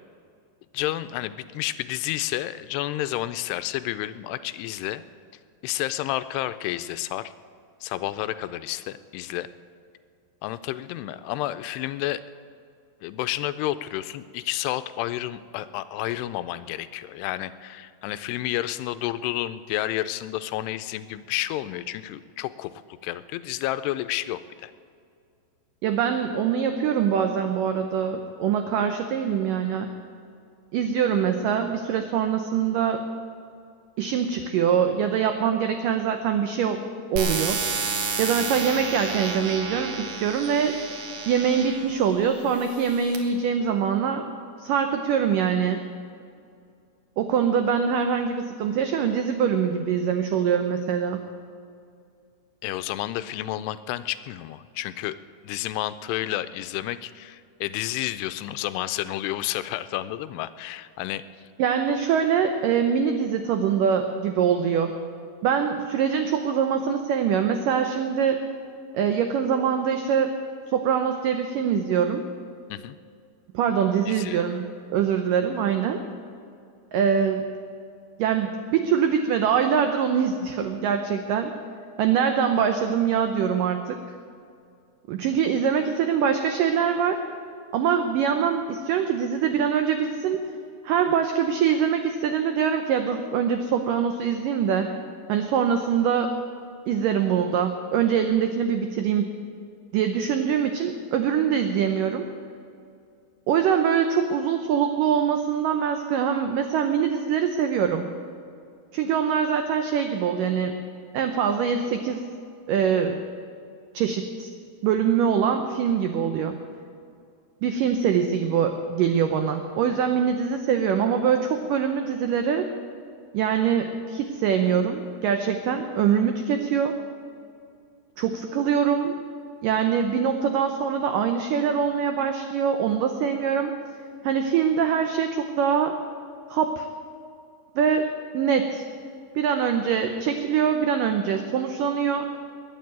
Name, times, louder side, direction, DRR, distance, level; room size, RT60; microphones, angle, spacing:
voice 1, 0.7-5.0 5.6-7.3 7.8-9.5 10.4-12.2 13.0-24.7 52.6-55.2 55.4-61.5 72.7-73.0 74.1-74.4, left 14 dB, 85° left, 13 dB, 2.5 m, -30 dB
voice 2, 25.8-29.9 30.7-33.0 34.0-36.8 37.1-37.6 38.2-40.8 41.3-44.3 44.6-45.8 47.2-51.2 61.6-65.0 65.4-68.4 68.9-70.3 70.7-72.2 73.5-76.0 76.9-77.5 78.2-81.5 82.0-84.0 85.1-87.2 87.7-90.4 90.8-94.9 95.3-96.3 96.9-99.3 99.9-102.3 103.5-108.1 108.9-110.7 111.1-112.3 112.7-113.2 113.9-114.5 114.8-116.6 117.6-122.7 123.3-127.0 128.2-129.2 129.6-133.7 134.2-136.0 136.5-136.9 137.8-138.9 139.4-142.3, right 7 dB, 85° right, 7 dB, 1.9 m, -23 dB
sound 1, 37.2-41.9 42.6-43.2, right 4 dB, 60° right, 2.0 m, -31 dB
21.0 x 7.3 x 9.3 m, 2.4 s
omnidirectional pair, 4.9 m